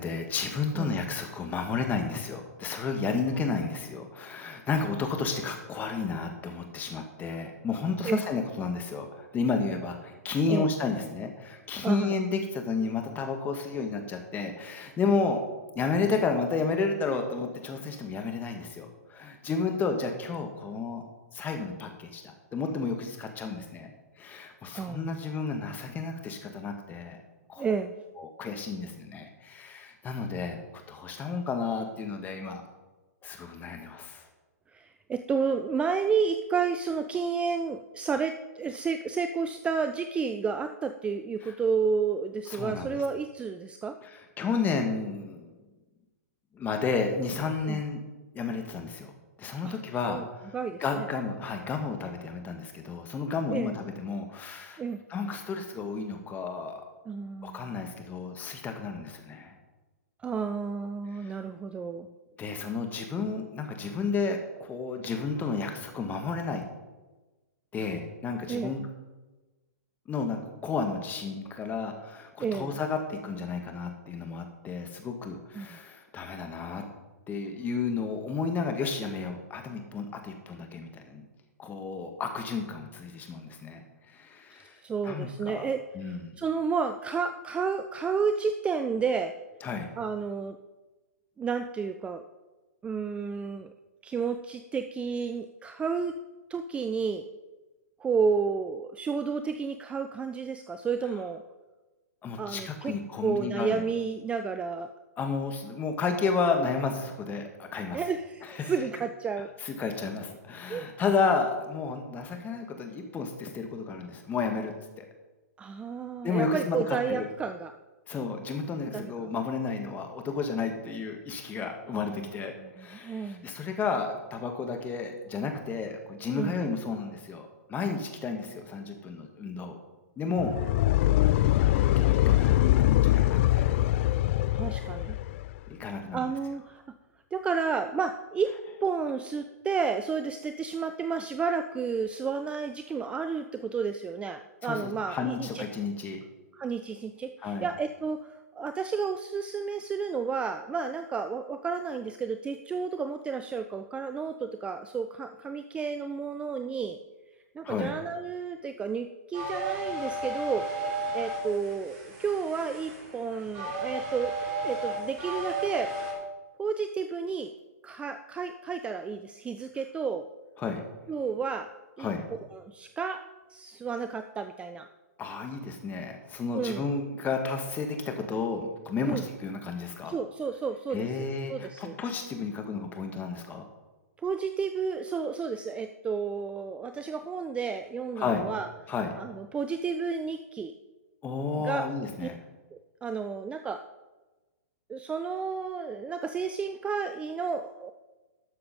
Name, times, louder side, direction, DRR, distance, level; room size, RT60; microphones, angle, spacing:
voice 1, 0.0-15.4 15.8-21.1 21.3-27.2 27.5-27.8 28.2-30.6 30.9-32.6 33.2-34.3 41.4-41.5 42.5-43.0 44.0-45.5 46.5-48.0 48.3-49.1 49.4-50.6 50.8-54.8 55.1-56.8 57.4-59.6 61.1-61.4 62.4-66.6 67.7-68.8 70.1-76.9 77.3-81.2 81.6-84.8 85.0-85.7 85.9-86.4 89.6-89.9 102.2-103.8 105.2-108.0 108.4-108.7 109.6-115.1 116.2-117.3 118.1-129.8 130.2-130.6 131.4-131.6 132.0-133.7 135.7-136.3 144.6-146.2 147.4-147.7 157.6-157.9 170.6-170.8 172.0-172.2 175.2-180.1 180.9-183.6 188.2-188.5 188.9-189.1 191.2-192.4, left 4 dB, 20° left, 5 dB, 1.8 m, -32 dB
voice 2, 11.8-12.1 24.7-25.2 27.6-27.9 34.7-44.0 47.6-47.8 49.6-49.8 50.1-50.2 50.5-51.1 53.5-53.8 54.8-55.0 57.1-57.7 60.2-62.1 68.5-68.7 72.4-72.8 75.6-75.8 84.8-89.3 90.0-90.6 91.4-92.2 92.8-93.7 94.0-96.2 96.5-97.2 98.0-101.4 102.4-103.0 103.2-104.9 107.9-109.5 110.7-110.9 115.6-117.7 118.9-119.3 122.0-122.3 122.6-123.5 126.3-126.6 130.3-130.6 134.5-135.2 136.1-136.8 137.3-138.5 138.8-145.6 146.5-157.0 157.6-160.7 161.1-165.9 166.6-167.5 167.8-170.3 171.1-171.7 172.0-172.1 172.5-173.2 173.5-174.9 176.5-176.8 179.1-179.2 180.1-181.0 181.5-182.0 184.2-188.7 189.2-190.7 191.6-191.9 192.2-192.3 192.7-193.8 194.9-197.9, right 5 dB, 15° right, 8 dB, 0.4 m, -31 dB
sound 1, 130.4-135.6, left 15 dB, 50° left, 0.4 m, -23 dB
sound 2, 159.3-166.1, right 2 dB, 40° right, 4.1 m, -34 dB
12.5 x 6.8 x 5.4 m, 1.2 s
hypercardioid pair, 120°, 9 cm